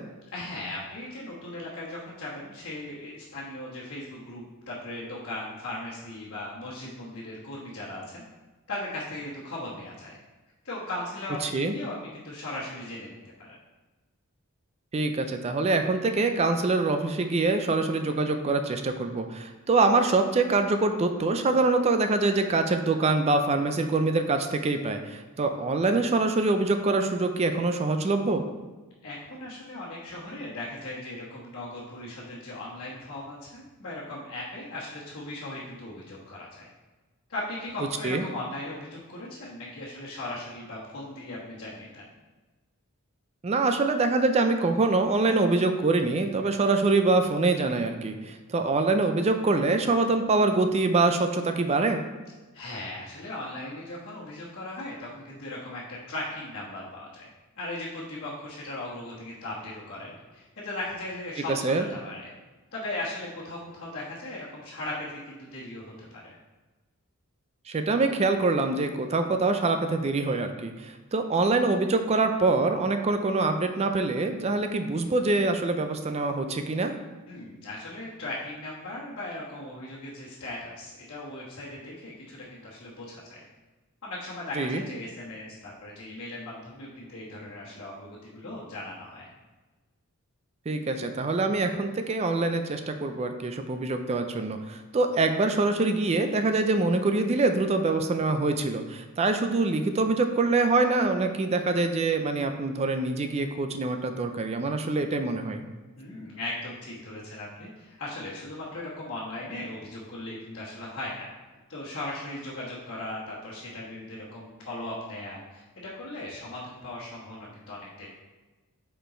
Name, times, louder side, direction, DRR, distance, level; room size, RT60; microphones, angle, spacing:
voice 1, 0.3-8.2 8.7-10.2 10.6-13.6 29.0-36.7 37.3-42.1 52.5-57.3 57.6-62.3 62.7-66.3 77.3-83.4 84.0-89.3 106.0-111.3 111.7-118.1, left 1 dB, 60° left, -10 dB, 1.4 m, -38 dB
voice 2, 11.4-11.7 14.9-28.4 38.0-38.2 43.4-52.0 61.6-61.8 67.7-77.0 84.6-84.8 90.7-105.6, right 3 dB, 30° right, 7 dB, 0.4 m, -25 dB
5.4 x 4.4 x 4.3 m, 1.2 s
head